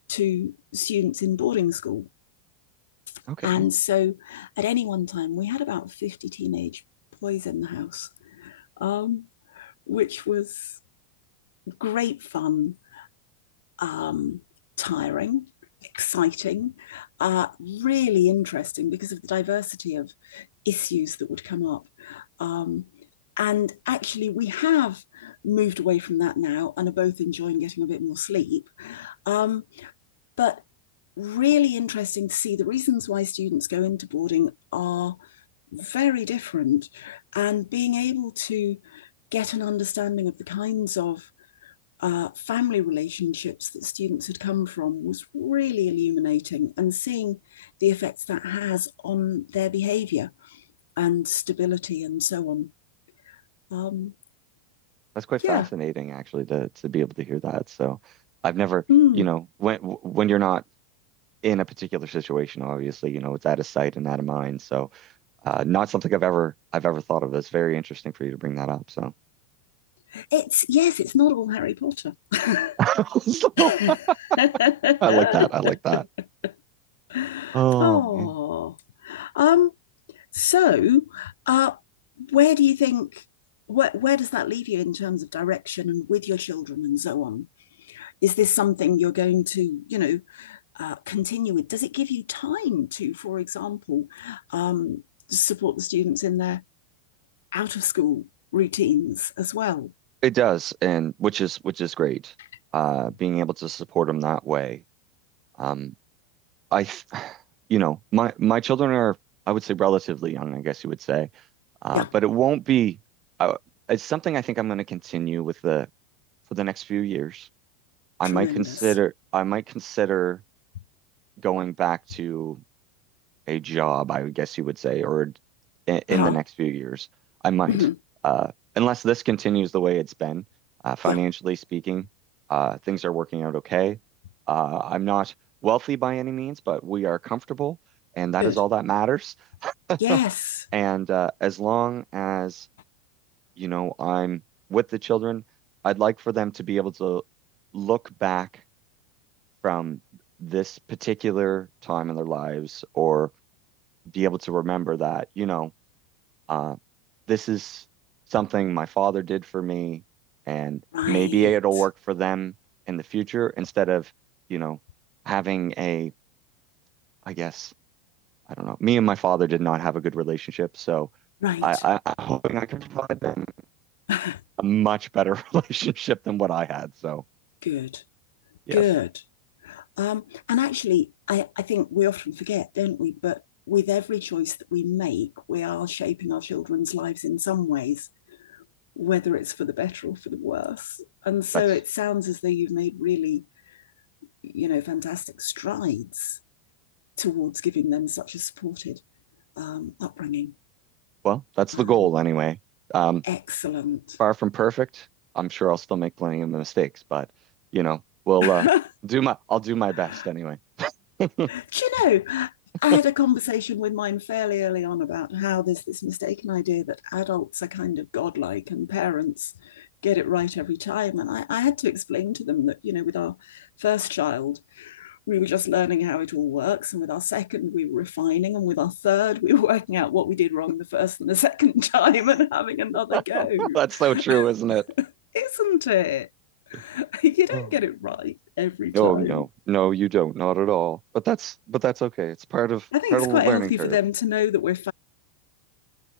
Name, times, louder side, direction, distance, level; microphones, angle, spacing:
voice 1, 0.0-2.1 3.4-6.8 7.2-8.1 8.4-9.3 9.6-10.7 11.7-13.1 13.8-14.4 14.8-15.5 15.9-22.9 23.4-29.9 30.4-30.6 31.2-35.2 35.7-41.3 42.0-50.6 51.0-52.7 53.7-54.1 55.4-55.7 58.9-59.3 70.1-72.8 73.6-74.0 74.4-76.0 76.4-76.5 77.1-78.8 79.0-79.7 80.3-81.8 82.2-83.2 83.7-87.5 87.9-95.0 95.3-96.6 97.5-98.3 98.5-99.9 111.9-112.1 118.2-118.8 126.1-126.4 127.7-127.9 131.1-131.2 138.4-138.6 140.0-140.6 160.9-161.5 171.4-171.8 174.1-174.4 177.6-178.0 178.7-179.1 179.6-183.4 183.7-188.1 189.0-191.0 191.2-193.4 194.4-196.4 197.2-199.0 199.6-200.5 201.7-202.1 203.2-204.2 208.4-208.8 209.9-210.3 211.5-212.5 212.8-233.8 234.1-234.4 235.0-235.1 235.3-236.3 236.7-239.4 242.9-244.9, left 12 dB, 75° left, 3.6 m, -25 dB
voice 2, 3.3-3.7 55.2-58.0 58.4-58.8 59.1-60.6 61.4-65.1 65.4-69.1 72.8-74.0 75.0-76.0 77.5-78.3 100.2-102.3 102.7-104.8 105.6-105.9 106.7-107.4 107.7-109.2 109.5-111.3 111.8-113.0 113.4-113.6 113.9-115.9 116.5-117.5 118.2-120.4 121.4-122.6 123.5-125.3 125.9-127.1 127.4-127.8 128.2-130.4 130.8-132.1 132.5-134.0 134.5-135.3 135.6-137.8 138.1-139.3 139.6-140.2 140.7-142.7 143.6-144.4 144.7-145.4 145.8-147.2 147.7-148.5 149.6-150.0 150.4-153.3 154.1-155.7 156.5-156.8 157.3-157.8 158.3-160.0 160.5-160.8 161.1-162.5 162.9-164.1 164.5-164.8 165.3-166.1 167.3-167.7 168.6-171.1 171.6-173.5 174.6-177.2 178.7-178.8 201.2-202.6 202.9-203.2 204.2-205.1 205.3-207.3 207.7-208.0 208.3-208.7 209.1-210.9 211.2-211.5 233.1-234.8 237.5-237.6 238.9-244.0, right 12 dB, 40° right, 7.3 m, -25 dB
hypercardioid pair, 95°, 0 cm